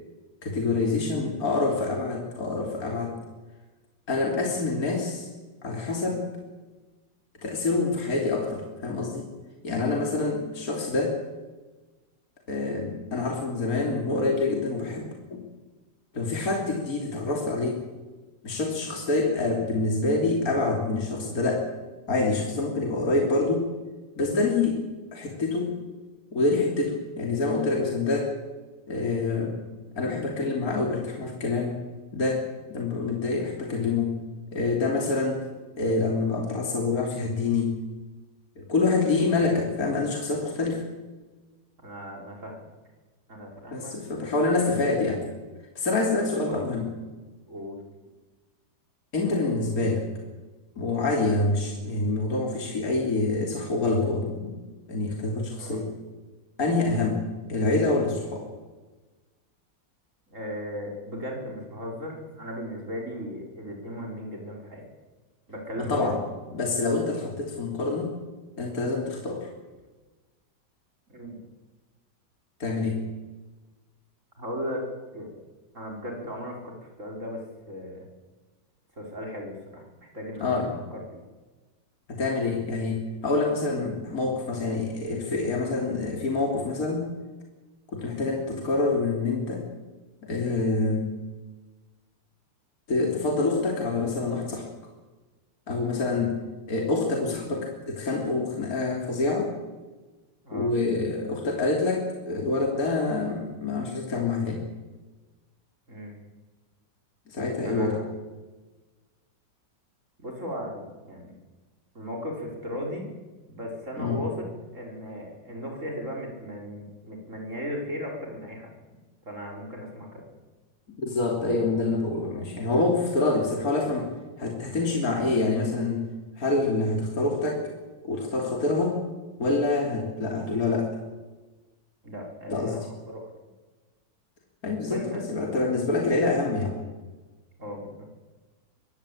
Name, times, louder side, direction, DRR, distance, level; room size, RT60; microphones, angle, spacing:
voice 1, 0.4-3.1 4.1-5.3 5.6-6.2 7.4-9.3 9.6-11.1 12.5-15.4 16.1-17.8 18.4-21.7 22.1-23.7 24.2-24.8 25.1-25.7 26.3-28.3 28.9-29.6 30.0-31.8 32.1-34.2 34.5-35.4 35.8-37.8 38.6-40.8 43.7-45.2 45.8-46.9 49.1-50.0 50.8-54.6 54.9-55.9 56.6-58.5 65.8-66.2 66.5-68.1 68.6-69.5 72.6-73.1 80.4-80.8 82.2-87.1 87.9-89.7 90.2-91.1 92.9-94.6 95.7-96.4 96.7-99.5 100.5-104.6 107.3-108.0 114.0-114.2 121.0-124.1 124.4-126.1 126.4-127.6 128.0-129.0 129.4-130.9 132.5-132.8 134.6-136.7, left 3 dB, 50° left, 0 dB, 3.6 m, -26 dB
voice 2, 41.8-42.5 43.3-44.8 46.5-46.7 47.5-47.8 55.6-55.8 60.3-64.8 65.5-66.2 71.1-71.4 74.4-74.9 75.1-75.3 75.7-78.1 78.9-81.2 95.8-96.1 100.4-100.7 105.9-106.1 107.6-108.1 110.2-111.3 111.9-113.1 113.5-118.7 119.3-120.2 132.0-133.2 134.9-135.2 137.6-138.1, equal, 40° right, 0 dB, 5.4 m, -37 dB
23.0 x 17.5 x 8.6 m, 1.2 s
omnidirectional pair, 2.0 m